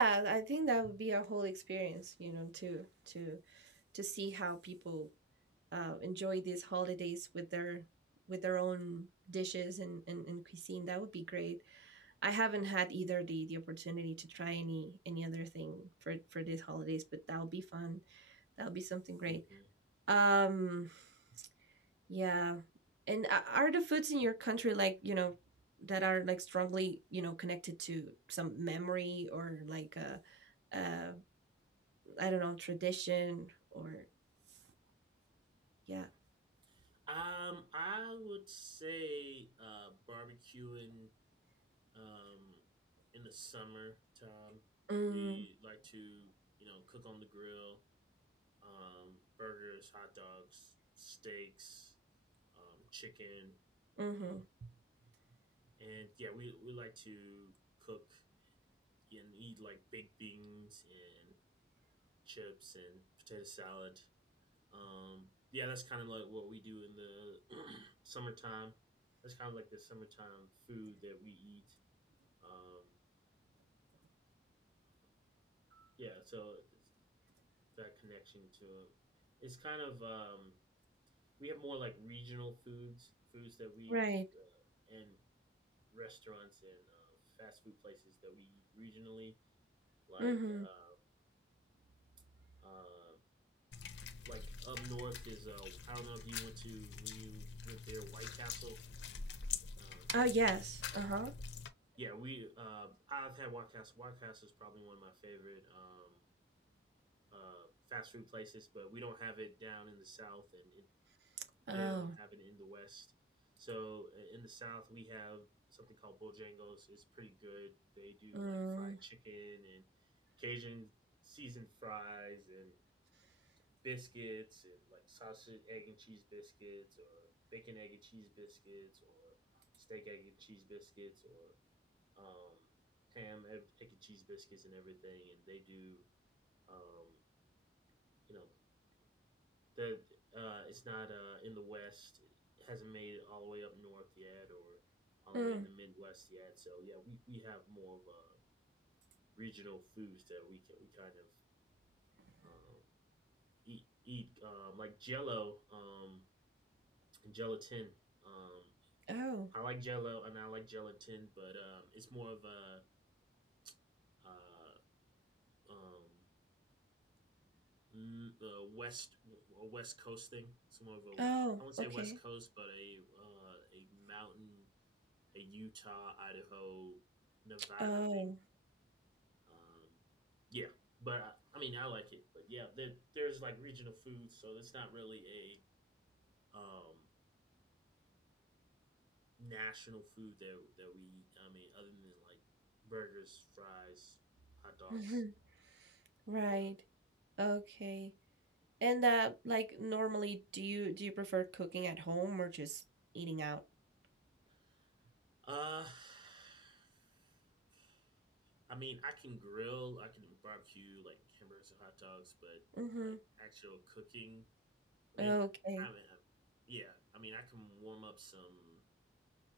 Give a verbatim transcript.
I think that would be a whole experience, you know, to to to see how people uh, enjoy these holidays with their with their own dishes and, and, and cuisine. That would be great. I haven't had either the the opportunity to try any any other thing for for these holidays, but that'll be fun. That'll be something great. Um, yeah. And a- are the foods in your country like, you know, that are like strongly, you know, connected to some memory or like a, a I don't know, tradition or yeah. Um, I would say uh, barbecuing um, in the summer time. Mm, We like to, you know, cook on the grill, um, burgers, hot dogs, steaks, um, chicken, mm-hmm. and yeah, we, we like to cook and eat like baked beans and chips and potato salad. Um, yeah, that's kind of like what we do in the summertime. That's kind of like the summertime food that we eat. Um, yeah, so that connection to it. It's kind of um, we have more like regional foods, foods that we Right. uh, and restaurants and uh, fast food places that we eat regionally, like Mm-hmm. uh, uh, like up north is uh, I don't know if you went to when you went there White Castle. Um, Oh yes. Uh-huh. yeah, we uh, I've had White Castle. White Castle is probably one of my favorite um, uh, fast food places, but we don't have it down in the south, and it, they don't Oh. have it in the west. So uh, in the south, we have something called Bojangles. It's pretty good. They do like Mm, fried chicken and Cajun seasoned fries and biscuits and like sausage, egg and cheese biscuits or bacon, egg and cheese biscuits or steak, egg and cheese biscuits or um, ham, egg, egg and cheese biscuits and everything. And they do, um, you know, the uh, it's not uh, in the West. It hasn't made it all the way up north yet or all the way in mm. the Midwest yet. So yeah, we, we have more of a regional foods that we can we kind of um, eat eat um, like Jello um, and gelatin. Um, Oh. I like Jello and I like gelatin, but um, it's more of a uh, um, n- uh, west a West Coast thing. It's more of a I Oh, wouldn't say okay. West Coast, but a uh, a mountain, a Utah, Idaho, Nevada thing. Oh. Um, yeah, but I, I mean I like it. But yeah, there, there's like regional foods, so it's not really a um, national food that that we eat. I mean, other than like burgers, fries, hot dogs. Yeah. Right. Okay. And uh like normally do you do you prefer cooking at home or just eating out? Uh, I mean, I can grill, I can barbecue like hamburgers and hot dogs, but Mm-hmm. like actual cooking, I mean, I Okay. mean, I- yeah, I mean, I can warm up some.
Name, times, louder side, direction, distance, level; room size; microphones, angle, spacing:
voice 1, 0.0-5.1 5.7-7.9 8.3-19.4 20.1-21.1 21.4-21.5 22.1-22.7 23.1-25.4 25.8-30.4 30.7-31.2 32.1-34.0 35.9-36.1 44.9-45.5 54.0-54.7 83.9-84.3 90.2-90.7 100.1-101.3 111.7-112.2 118.3-119.0 145.3-145.7 159.1-159.5 171.2-172.2 177.8-178.4 194.9-195.3 196.3-196.8 197.4-198.1 198.8-202.8 203.1-203.6 212.8-213.2 215.2-215.9, right 3 dB, 75° right, 0.6 m, -37 dB
voice 2, 19.3-19.7 36.7-41.1 41.9-42.6 43.1-44.6 45.1-46.3 46.6-47.8 48.6-51.9 52.5-53.6 54.2-54.3 55.8-58.2 59.1-61.4 62.3-64.1 64.7-68.7 69.2-71.8 72.4-72.9 76.0-76.8 77.8-78.9 79.4-80.6 81.4-85.2 85.9-89.3 90.1-91.0 92.6-93.2 94.2-98.8 99.8-100.1 102.0-106.2 107.3-110.9 111.7-113.1 113.6-119.9 120.4-120.9 121.2-122.8 123.8-129.3 129.8-131.5 132.2-132.7 133.1-136.0 136.7-137.2 138.3-138.6 139.8-142.3 142.6-144.8 145.2-148.4 149.4-151.3 152.4-152.8 153.6-156.3 157.2-158.0 158.2-158.7 159.5-162.8 163.6-163.7 164.2-164.8 165.7-166.3 167.9-171.3 171.6-174.7 175.3-177.0 177.4-178.3 179.5-180.0 180.5-185.6 186.5-187.1 189.4-192.4 192.8-194.2 194.6-195.2 196.5-196.7 204.5-204.9 205.4-207.3 207.7-208.1 208.7-212.6 213.0-214.5 215.1-215.4 215.8-216.2 216.7-218.8, right 2 dB, 25° right, 0.6 m, -50 dB
sound 1, 93.7-101.7, left 6 dB, 85° left, 0.7 m, -46 dB
5.5 x 2.7 x 2.9 m
head